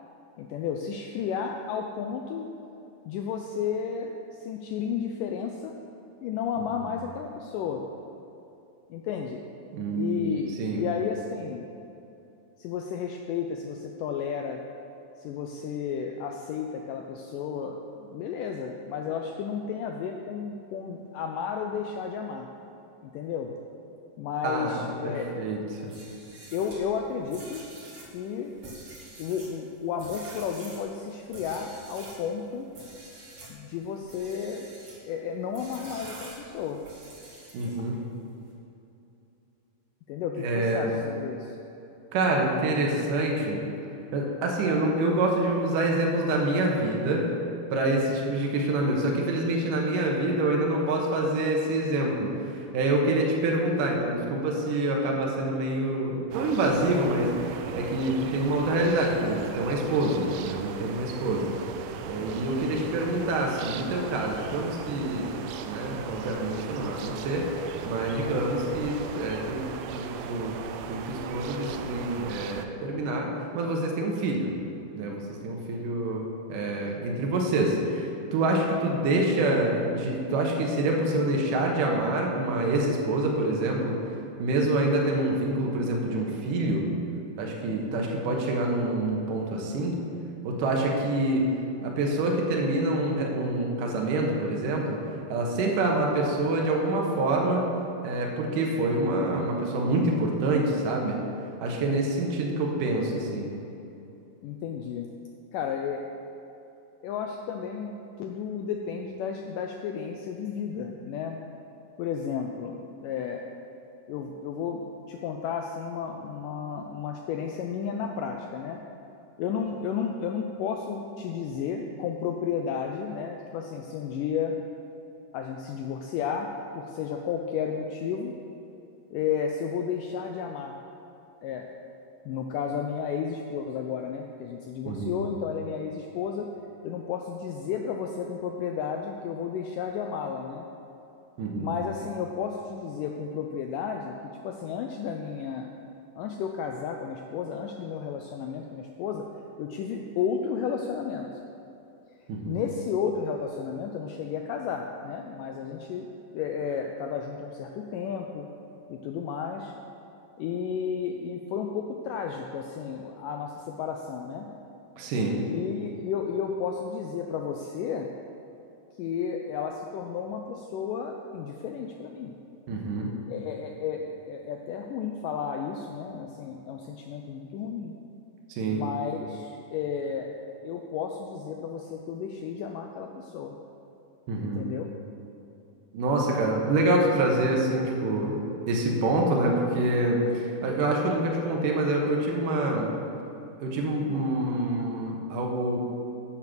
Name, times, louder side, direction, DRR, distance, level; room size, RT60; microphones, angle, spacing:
voice 1, 0.4-2.5 3.1-5.7 6.2-7.9 8.9-9.4 9.9-11.7 12.6-14.6 15.2-22.5 23.0-23.5 24.2-25.3 26.5-27.6 28.1-28.5 29.2-32.7 33.5-34.7 35.0-36.8 40.1-41.6 104.4-105.1 105.5-106.0 107.0-107.9 108.2-111.4 112.0-113.4 114.1-114.8 115.1-118.8 119.4-124.5 125.3-126.5 126.8-128.3 129.1-130.8 131.4-131.7 132.3-136.5 136.8-140.7 141.5-144.2 144.4-145.7 146.2-149.3 149.6-151.3 152.5-156.1 156.3-158.5 158.9-159.7 160.4-164.5 165.5-168.1 169.0-172.3 173.3-177.9 178.7-180.3 180.6-183.5 184.4-184.9, left 7 dB, 90° left, 3 dB, 1.9 m, -32 dB
voice 2, 9.7-10.3 10.6-10.8 24.4-24.8 25.0-25.6 37.5-38.0 40.4-40.9 42.1-43.6 44.1-47.2 47.7-61.5 62.1-69.7 69.9-70.5 70.9-73.3 73.5-74.5 75.0-84.0 84.4-86.9 87.4-90.0 90.4-91.4 91.8-95.0 95.3-97.6 98.0-101.2 101.6-103.5 134.8-135.1 141.4-141.7 152.3-152.6 165.0-165.4 172.7-173.1 178.5-178.8 184.3-184.7 185.9-188.4 188.7-192.9 193.6-195.8, right 2 dB, 70° right, 0 dB, 2.6 m, -26 dB
sound 1, 25.8-32.3 32.7-33.6 34.0-35.0 35.5-37.9, right 2 dB, 45° right, 2.6 m, -47 dB
sound 2, 56.3-72.7, right 8 dB, 85° right, 2.5 m, -38 dB
8.8 x 7.6 x 6.0 m, 2.8 s
omnidirectional pair, 4.3 m